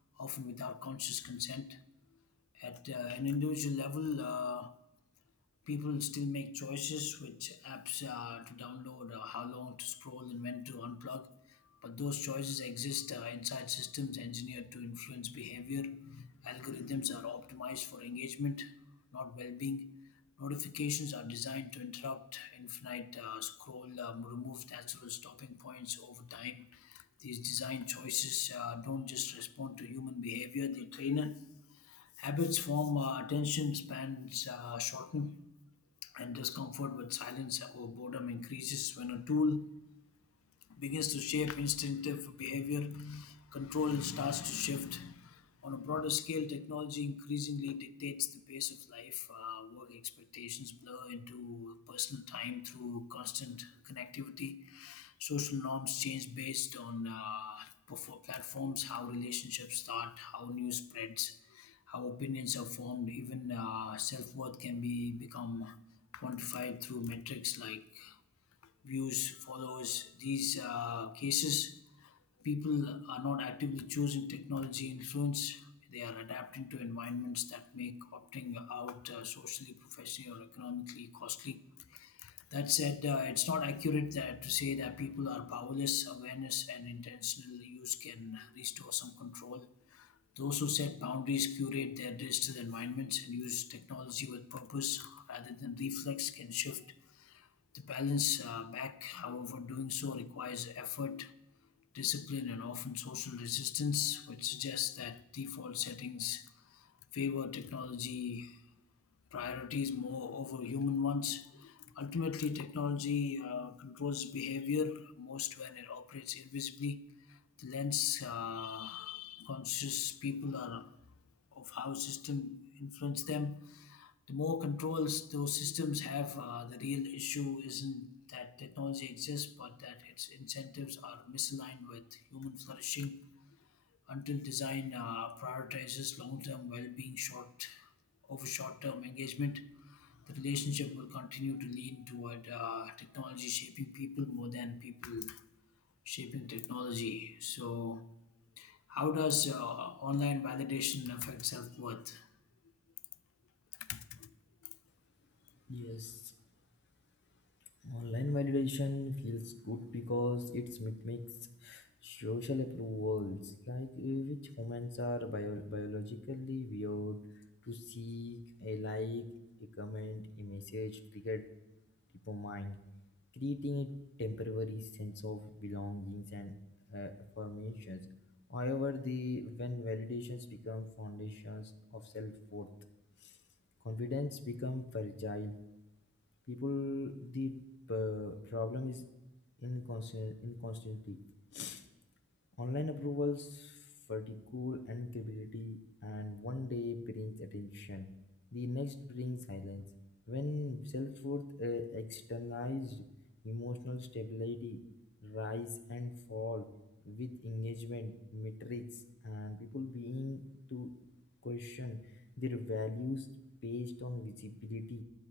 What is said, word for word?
often without conscious consent. At uh, an individual level, uh, people still make choices which apps uh, to download, uh, how long to scroll, and when to unplug. But those choices exist uh, inside systems engineered to influence behavior. Algorithms are optimized for engagement, not well being. Notifications are designed to interrupt. Infinite uh, scroll um, removes natural stopping points over time. These design choices uh, don't just respond to human behavior, they train it. Habits form, uh, attention spans uh, shorten, and discomfort with silence or boredom increases when a tool begins to shape instinctive behavior. Control starts to shift. On a broader scale, technology increasingly dictates the pace of life. Uh, work expectations blur into personal time through constant connectivity. Social norms change based on uh, perfor- platforms, how relationships start, how news spreads, how opinions are formed. Even uh, self worth can be become quantified through metrics like views, followers. These uh, cases, people are not actively choosing technology influence. They are adapting to environments that make opting out uh, socially, professionally, or economically costly. That said, uh, it's not accurate that to say that people are powerless. Awareness and intentional use can restore some control. Those who set boundaries, curate their digital environments, and use technology with purpose rather than reflex can shift the balance uh, back. However, doing so requires effort, discipline, and often social resistance, which suggests that default settings favor technology priorities more over human ones. Ultimately, technology uh, controls behavior most when it operates invisibly. The lens uh, conscious people are of how system influence them. The more controls those systems have, uh, the real issue isn't that technology exists, but that its incentives are misaligned with human flourishing. Until design uh, prioritizes long-term well-being short over short-term engagement, the relationship will continue to lean toward uh, technology shaping people more than people shaping technology. So, how does uh, online validation affect self-worth? Yes, online validation feels good because it makes social approvals like uh, which humans are bio- biologically weird to seek a like, a comment, a message triggered dopamine, creating a temporary sense of belongings and uh, affirmations. However, the when validations become foundations of self-worth, confidence become fragile. People, the uh, problem is inconstant, inconstantly. Online approvals, fatigue, and credibility, and one day brings attention, the next brings silence. When self-worth uh, externalized, emotional stability rise and fall with engagement metrics, and people being to question their values based on visibility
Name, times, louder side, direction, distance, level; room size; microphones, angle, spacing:
voice 1, 0.2-1.8 2.5-4.7 5.7-11.3 11.8-18.7 19.1-20.0 20.4-31.4 31.9-35.4 36.0-39.7 40.7-65.8 66.1-68.2 68.8-81.6 81.9-97.5 97.7-101.3 101.9-106.9 107.1-108.6 109.3-117.0 117.3-121.0 121.5-133.3 134.1-137.9 138.3-145.4 146.1-148.0 148.6-152.3 153.8-154.3 154.6-154.7, left 7 dB, 85° left, 0.5 m, -38 dB
voice 2, 155.7-156.3 157.8-161.3 161.6-167.2 167.6-171.5 172.3-172.8 173.3-176.5 176.9-178.0 178.5-182.7 183.2-183.3 183.8-185.6 186.5-189.0 189.6-191.2 191.5-191.8 192.6-193.8 194.1-198.1 198.5-199.9 200.3-203.1 203.4-204.8 205.2-206.7 207.0-208.9 209.2-210.4 210.7-210.9 211.4-212.0 212.4-213.3 213.6-215.0, left 2 dB, 55° left, 0.9 m, -39 dB
12.5 x 7.0 x 4.7 m
head